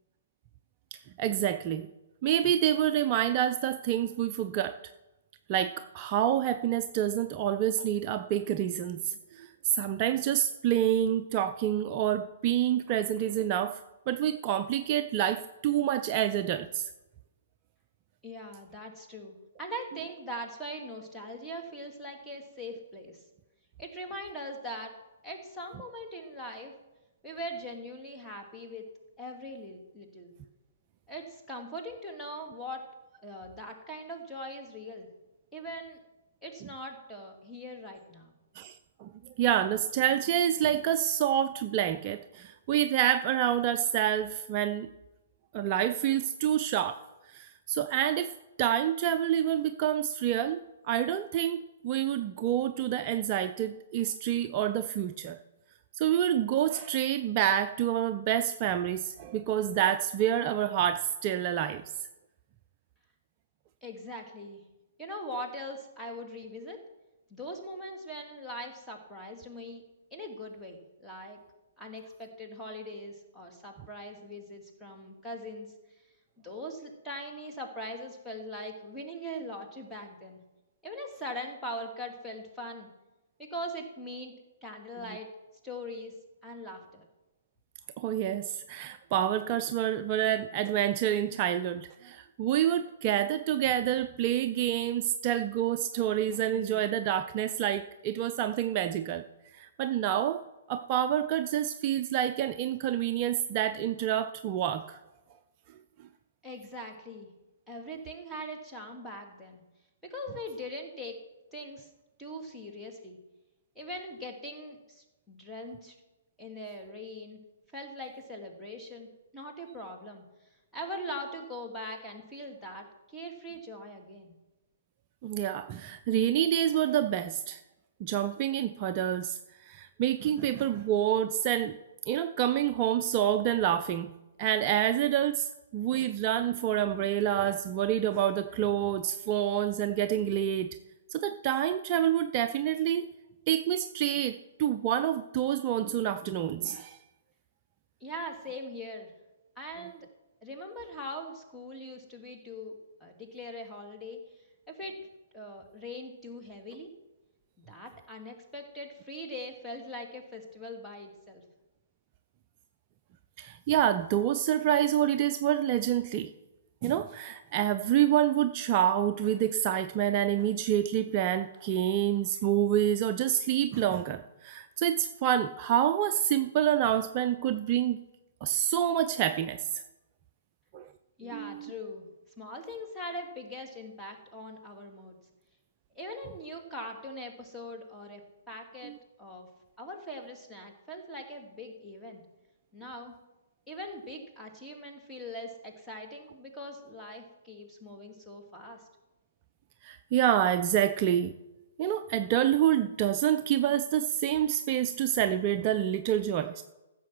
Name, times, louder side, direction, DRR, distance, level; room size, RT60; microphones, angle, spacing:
voice 1, 0.9-1.9 2.2-4.8 5.5-13.8 14.1-16.9 38.6-39.1 39.4-44.9 45.5-47.0 47.3-48.3 48.6-55.4 56.0-61.8 88.0-99.2 99.5-100.4 100.7-105.0 125.2-127.6 128.0-131.8 132.1-134.1 134.4-140.7 141.1-143.1 143.5-147.0 163.4-166.3 166.8-178.0 178.4-179.8 180.7-180.9 181.3-181.7 188.8-189.0 199.8-201.4 201.8-206.6, right 11 dB, 35° right, 9 dB, 0.5 m, -27 dB
voice 2, 18.2-23.2 23.8-24.9 25.2-26.7 27.2-28.8 29.2-30.3 31.1-32.8 33.2-35.1 35.5-36.0 36.4-38.3 63.8-64.6 65.0-66.8 67.3-69.8 70.1-71.4 71.8-75.7 76.4-80.4 80.8-82.9 83.4-84.3 84.6-85.3 85.6-86.1 86.4-87.1 106.4-107.3 107.7-109.6 110.0-111.2 111.5-111.9 112.2-113.2 113.8-116.0 116.4-117.4 117.7-119.1 119.3-120.2 120.7-124.3 148.0-149.1 149.6-150.1 150.4-152.7 153.0-154.2 154.7-155.0 155.3-156.9 157.6-161.4 181.2-182.0 182.4-185.2 185.9-188.2 188.5-189.5 189.8-192.2 192.7-193.1 193.7-198.8, equal, 5° left, 0 dB, 2.3 m, -41 dB
15.0 x 6.8 x 6.0 m, 1.0 s
figure-of-eight pair, 125°, 0 cm